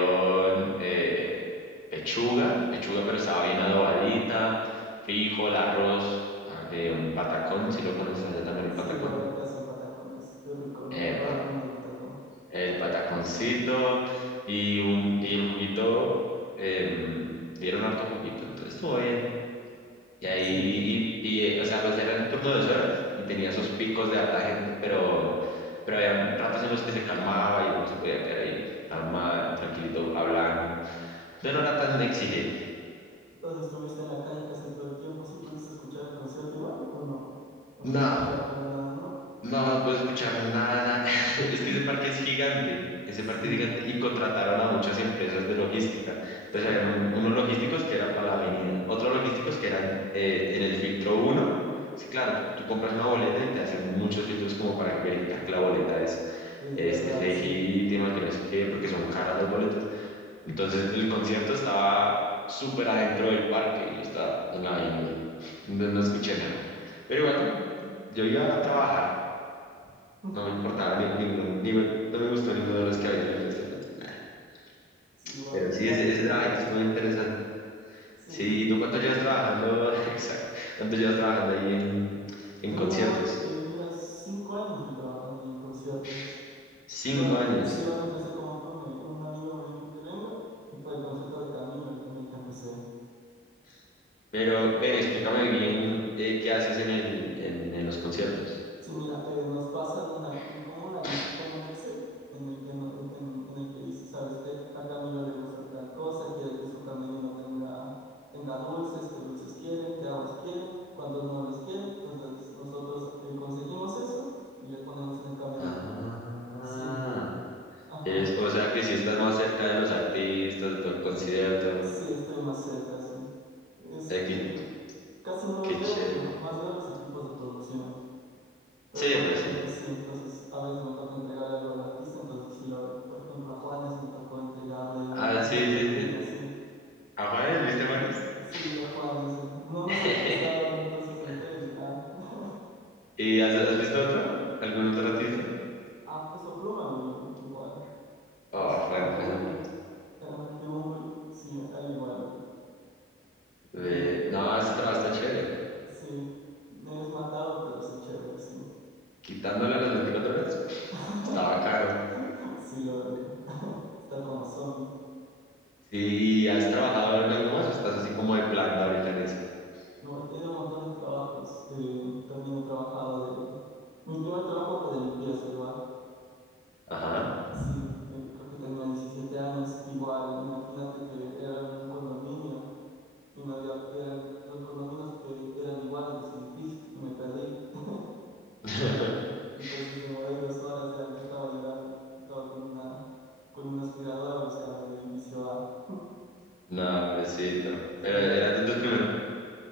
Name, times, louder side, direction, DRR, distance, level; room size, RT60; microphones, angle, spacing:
voice 1, 0.0-1.5 1.9-2.6 2.8-6.2 6.4-8.7 9.0-9.1 10.9-11.3 12.5-16.1 16.6-17.2 17.6-19.2 20.2-22.9 23.2-28.6 28.9-32.5 37.8-38.2 39.4-51.5 52.0-60.1 60.4-62.1 62.5-65.1 65.4-67.5 67.8-69.1 70.3-74.2 75.5-77.3 77.9-78.1 78.3-83.3 86.0-86.3 86.9-87.8 94.3-98.6 101.0-101.3 115.6-117.3 118.1-121.9 124.1-124.4 125.8-126.1 129.0-129.6 135.1-136.1 137.2-138.2 138.5-138.7 139.9-140.4 143.2-145.5 148.5-149.4 153.7-155.5 159.2-160.9 161.3-162.0 165.9-169.3 176.9-177.7 188.6-189.1 189.6-189.8 196.7-199.0, equal, 50° left, -2 dB, 2.0 m, -28 dB
voice 2, 8.8-12.1 20.5-20.8 33.4-37.3 37.8-39.1 41.5-41.7 43.3-43.7 46.6-46.8 56.6-57.6 70.2-70.5 75.2-76.7 78.3-78.5 82.6-86.3 87.0-90.3 90.7-92.8 98.8-102.0 102.3-107.9 108.3-110.7 111.0-114.2 114.6-115.8 116.6-117.0 117.9-118.2 121.9-123.3 123.8-124.6 125.2-127.9 128.9-136.5 138.5-142.5 143.3-143.4 146.1-147.8 148.6-149.6 150.2-151.1 151.3-152.4 153.8-154.2 155.9-156.3 156.7-158.6 160.9-161.6 162.1-163.2 163.5-163.8 164.1-164.9 170.0-173.6 174.1-175.8 177.7-182.6 183.3-188.0 189.5-191.9 192.3-193.0 193.5-195.6 195.9-196.0 198.1-198.3, equal, 70° right, -7 dB, 2.5 m, -36 dB
15.0 x 7.9 x 2.4 m, 2.2 s
head